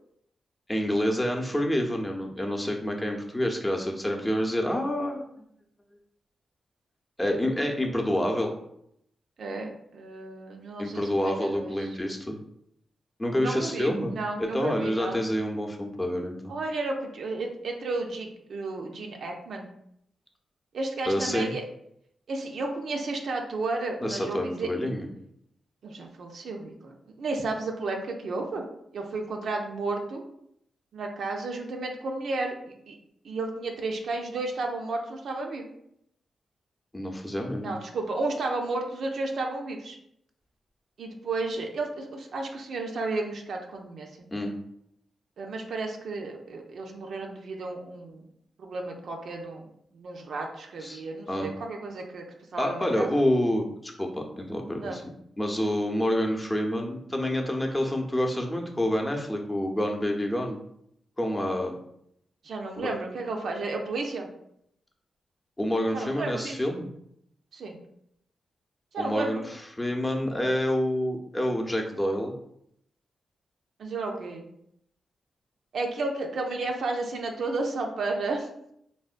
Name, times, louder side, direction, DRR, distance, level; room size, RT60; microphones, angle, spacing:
voice 1, 0.7-5.2 7.2-8.5 10.8-12.4 13.2-14.1 14.4-16.5 21.1-21.5 24.0-25.1 36.9-37.7 44.3-44.5 50.8-51.0 51.3-51.5 52.6-55.0 55.4-60.6 61.2-61.8 62.8-62.9 65.6-66.9 69.0-72.3, left 1 dB, 20° left, 1 dB, 0.6 m, -28 dB
voice 2, 9.4-11.9 13.3-15.2 16.5-19.7 20.7-21.6 22.3-24.7 25.8-28.6 28.9-30.2 30.9-33.0 33.2-35.7 37.6-40.0 41.0-44.1 45.4-48.2 48.6-52.2 52.5-53.1 54.8-55.0 62.4-64.3 65.9-66.6 67.5-67.8 68.9-69.4 73.8-74.5 75.7-78.5, right 3 dB, 75° right, 2 dB, 0.4 m, -33 dB
3.4 x 2.1 x 2.4 m, 0.74 s
supercardioid pair, 50°, 0 cm